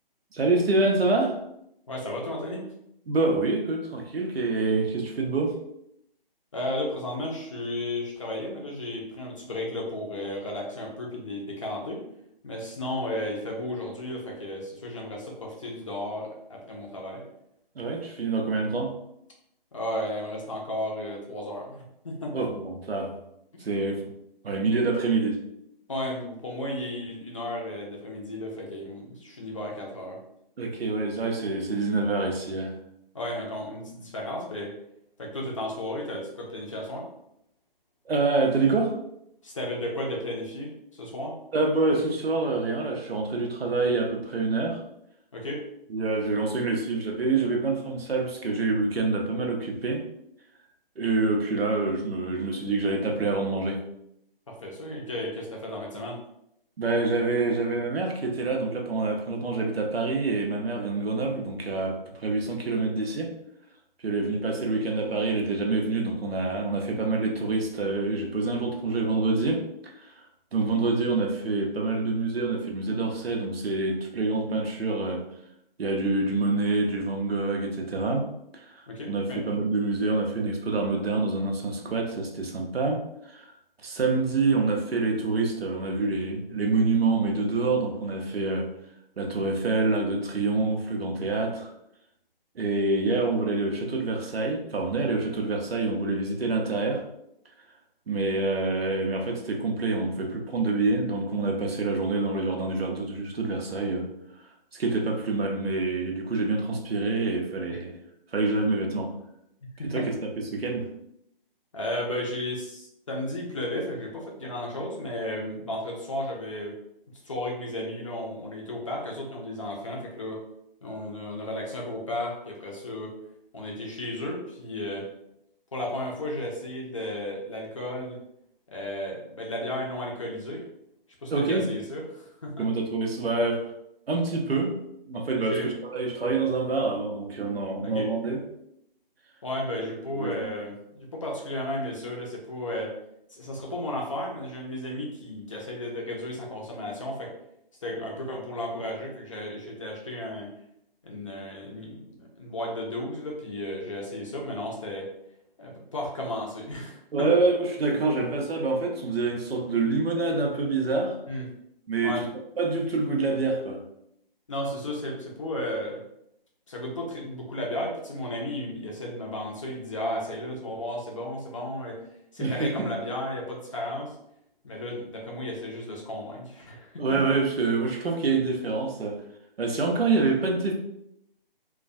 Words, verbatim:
Salut Steven, ça va? Ouais, ça va toi, Anthony? Bah oui, écoute, tranquille. Qu'est- Qu'est-ce que tu fais de beau? Euh, là, présentement, je suis, je travaillais, mais là, j'ai pris un petit break là, pour euh, relaxer un peu puis dé- décanter. Mais sinon, euh, il fait beau aujourd'hui, là, fait que c'est sûr que j'aimerais ça profiter du dehors après mon travail. Ouais, tu finis dans combien de temps? Ah, euh, il me reste encore euh, trois heures. Oh, bon, ça, c'est ouais, milieu d'après-midi. Ouais, pour moi, il est une heure euh, d'après-midi, là, fait que euh, je finis vers quatre heures. Ok, ouais, c'est vrai que c'est c'est dix-neuf heures ici, hein. Ouais, mais comme une petite différence. Fait, fait que toi, t'es en soirée, t'as t'as quoi de planifié à soir? Euh, t'as dit quoi? Si t'avais de quoi de planifié ce soir? Euh, bah, ce soir, euh, rien, là, je suis rentré du travail il y a à peu près une heure. OK. Et, euh, j'ai lancé une lessive, j'avais j'avais plein de fringues sales parce que j'ai eu le week-end pas mal occupé. Et euh, puis là, euh, je me, je me suis dit que j'allais t'appeler avant de manger. Parfait, ça. Et que- Qu'est-ce que t'as fait dans la semaine? Bah, j'avais j'avais ma mère qui était là, donc là pendant la première temps j'habite à Paris et ma mère vient de Grenoble, donc à peu près huit cents kilomètres d'ici. Puis elle est venue passer le week-end à Paris, elle était jamais venue, donc on a, on a fait pas mal les touristes. Euh, J'ai posé un jour de congé vendredi. Donc vendredi, on a fait pas mal de musées, on a fait le musée d'Orsay, donc c'est toutes les grandes peintures. euh, Il y a du, du Monet, du Van Gogh, et cetera. OK, On a fait parfait. pas mal de musées, on a fait une expo d'art moderne dans un ancien squat, ça c'était sympa. Samedi, on a fait les touristes, on a vu les, les monuments, mais de dehors, donc on a fait euh, la Tour Eiffel, l'Arc de Triomphe, le Grand Théâtre. Et hier, on voulait aller au château de Versailles. Enfin, on est allé au château de Versailles, on voulait visiter l'intérieur. Mais, euh, mais en fait, c'était complet, on ne pouvait plus prendre de billets. Donc, on a passé la journée dans le jardin du jardin du château de Versailles. euh, Ce qui était pas plus mal. Mais du coup, j'ai bien transpiré et il fallait, fallait que je lave mes vêtements. Et toi, qu'est-ce que t'as fait ce week-end? Euh, ben, j'ai, samedi, il pleuvait, fait que j'ai pas fait grand-chose, mais euh, vendredi soir, j'avais une petite soirée avec mes amis, là, on, on était au parc, eux autres, ils ont des enfants, fait que là, on a, on a relaxé un peu au parc, puis après ça, on a été chez eux, puis euh, pour la première fois, j'ai essayé de, de l'alcool, euh, ben, de la bière non alcoolisée. Je sais pas si t'as Ok. déjà essayé ça. Comment t'as trouvé ça? Ouais, un petit peu. En fait, bah, parce que je J'ai, travaille, je travaille dans un bar avant, donc on en, on en ok. vendait. Ouais, ben j'ai pas, euh, j'ai pas particulièrement aimé ça, là. C'est pas, euh, ça ça sera pas mon affaire, mais j'ai un de mes amis qui, qui essaie de, de réduire sa consommation, fait que c'était un peu comme pour l'encourager, fait que j'ai j'ai été acheter un- une, euh, une, une boîte de douze là, puis euh, j'ai essayé ça, mais non, c'était euh, pas recommencé. Ouais, ouais, je suis d'accord, j'aime pas ça. Bah, en fait, on faisait une sorte de limonade un peu bizarre, Hmm. mais tu Ouais. sens pas du tout le goût de la bière, quoi. Non, c'est ça, c'est c'est pas, euh, ça goûte pas très- beaucoup la bière. Puis, tu sais, mon ami, il, il essaie de me vendre ça. Il me dit, ah, c'est là, tu vas voir, c'est bon, c'est bon. euh, C'est pareil comme la bière, il n'y a pas de différence. Mais là, d'après moi, il essaie juste de se convaincre. Ouais, ouais, je, je trouve qu'il y a une différence. Euh, si encore il n'y avait pas de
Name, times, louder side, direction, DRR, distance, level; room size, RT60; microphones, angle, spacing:
voice 1, 0.3-1.4 3.1-5.6 17.7-19.0 22.3-23.2 23.6-24.1 24.4-25.4 30.6-32.8 38.1-39.0 41.5-44.8 45.9-50.1 51.0-53.9 56.8-63.3 64.0-69.7 70.0-70.2 70.5-75.3 75.8-78.3 78.7-83.4 83.8-88.7 89.2-91.7 92.6-97.0 98.1-104.1 104.7-108.0 108.3-109.1 109.8-110.9 131.3-131.7 132.6-133.7 134.1-134.8 135.1-138.4 140.1-140.5 157.1-161.2 161.9-163.8 172.4-172.9 177.0-179.2 179.6-180.7, right 3 dB, 85° right, 1 dB, 0.7 m, -26 dB
voice 2, 1.9-2.7 6.5-12.0 12.4-17.2 19.7-22.3 23.5-23.9 25.9-30.2 33.1-34.7 35.2-37.1 39.4-41.4 45.3-45.6 54.5-56.2 78.9-79.4 107.7-107.8 109.8-110.1 111.7-116.7 117.2-120.4 120.8-123.1 123.5-125.1 125.7-128.2 128.7-130.7 131.2-132.7 135.4-135.7 137.8-138.1 139.4-142.9 143.3-147.3 147.8-150.5 151.0-155.1 155.6-157.3 161.3-161.5 162.0-162.3 164.5-166.0 166.7-172.0 172.3-174.1 174.6-177.2, left 1 dB, 35° left, -1 dB, 0.4 m, -34 dB
2.2 x 2.2 x 2.5 m, 0.78 s
figure-of-eight pair, 150°, 29 cm